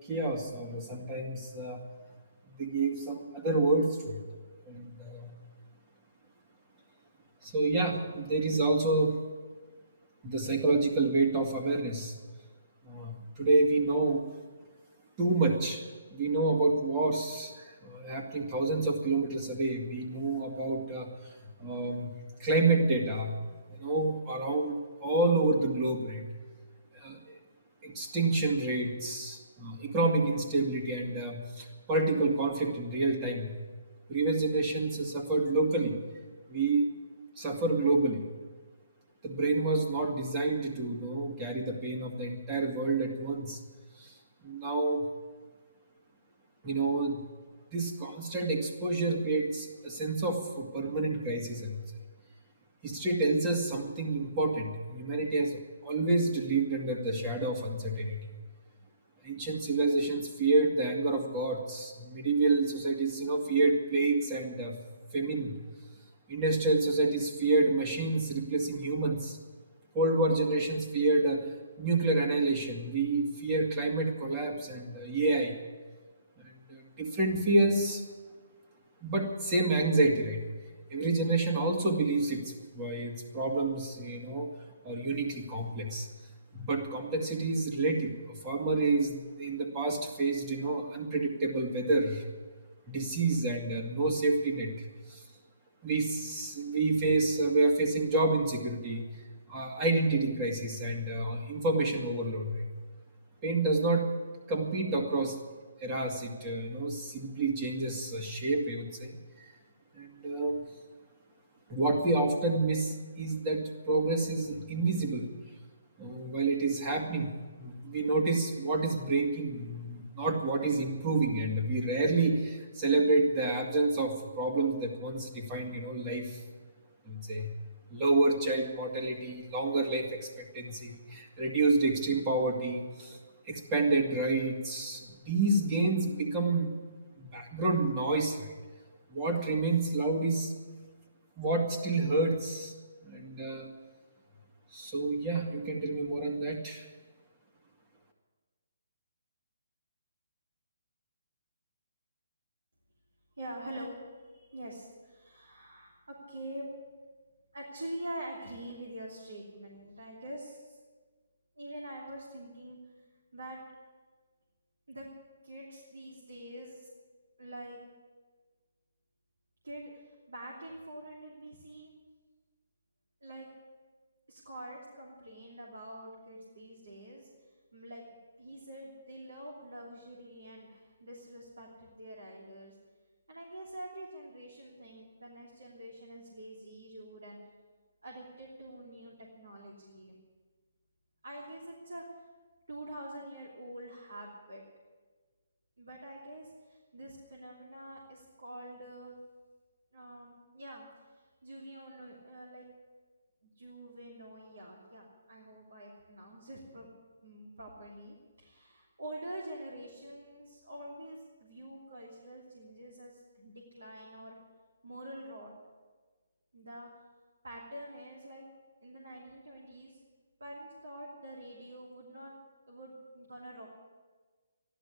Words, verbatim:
chaos, or sometimes uh, they gave some other words to it. And uh, so, yeah, there is also the psychological weight of awareness. Uh, today, we know too much. We know about wars uh, happening thousands of kilometers away. We know about uh, um, climate data, you know, around all over the globe, right? Uh, Extinction rates, uh, economic instability, and uh, political conflict in real time. Previous generations suffered locally. We suffer globally. The brain was not designed to you know, carry the pain of the entire world at once. Now, you know, this constant exposure creates a sense of permanent crisis, I would say. History tells us something important. Humanity has always lived under the shadow of uncertainty. Ancient civilizations feared the anger of gods. Medieval societies, you know, feared plagues and uh, famine. Industrial societies feared machines replacing humans. Cold War generations feared uh, nuclear annihilation. We fear climate collapse and uh, A I. And uh, different fears, but same anxiety, right? Every generation also believes its its problems, you know, are uniquely complex. But complexity is relative. A farmer is in the past faced, you know, unpredictable weather, disease, and uh, no safety net. We s- we face uh, we are facing job insecurity, uh, identity crisis, and uh, information overload. Right? Pain does not compete across eras. It uh, you know simply changes uh, shape, I would say. And um, what we often miss is that progress is invisible uh, while it is happening. We notice what is breaking, not what is improving, and we rarely celebrate the absence of problems that once defined, you know, life. I would say lower child mortality, longer life expectancy, reduced extreme poverty, expanded rights. These gains become background noise. Right? What remains loud is what still hurts. And uh, so, yeah, you can tell me more on that. Yeah, hello. Yes. Okay. Actually, I agree with your statement. I guess even I was thinking that the kids these days, like kid back in four hundred B C, like scholars complained about kids these days. Mm, Like he said, they loved luxury and disrespected their elders. And I guess every generation think the next generation is lazy, rude, and addicted to new technology. I guess it's a two thousand year old habit. But I guess this phenomena is called, uh, um, yeah, juvenile, uh, like juvenoia. Yeah, I hope I pronounced it pro- mm, properly. Older generations always view cultural changes as decline or moral rot. The pattern is like in the nineteen twenties, parents thought the radio would not would gonna rock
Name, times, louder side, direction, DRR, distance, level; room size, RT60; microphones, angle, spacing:
voice 1, 0.0-1.8 2.5-4.2 4.7-5.3 7.4-9.2 10.2-12.1 12.8-14.3 15.2-15.8 16.1-22.1 22.4-23.3 23.7-26.3 26.9-27.4 27.8-33.5 34.1-36.0 36.5-36.9 37.4-38.2 39.2-43.6 44.0-44.2 44.4-45.1 46.6-47.2 47.7-51.8 52.8-58.3 59.2-64.8 65.1-65.6 66.3-69.4 69.9-71.4 71.8-75.6 76.4-78.0 79.0-80.4 80.9-84.5 84.8-86.1 86.5-92.2 92.9-95.2 95.8-99.0 99.5-102.7 103.4-104.1 104.5-105.4 105.8-109.5 109.9-110.6 111.7-115.3 116.0-117.3 117.6-126.4 127.0-127.5 127.9-133.2 133.4-136.8 137.2-138.5 139.1-140.6 141.4-142.7 143.0-143.7 144.7-146.9, right 2 dB, 25° right, 0 dB, 2.3 m, -29 dB
voice 2, 153.4-156.7 157.5-160.8 161.6-162.8 163.3-163.6 164.9-165.1 165.4-166.9 167.4-167.8 169.6-171.9 173.2-173.5 174.3-177.3 177.7-178.0 178.4-182.7 183.3-187.4 188.0-190.2 191.2-192.0 192.7-194.6 195.8-199.1 199.9-200.9 201.4-202.6 203.4-206.9 207.2-214.4 214.8-215.5 216.5-216.9 217.4-218.4 218.8-220.0 220.4-222.3 222.7-223.7, right 1 dB, 75° right, -2 dB, 3.0 m, -45 dB
14.5 x 11.5 x 8.5 m, 1.4 s
figure-of-eight pair, 140°, 0 cm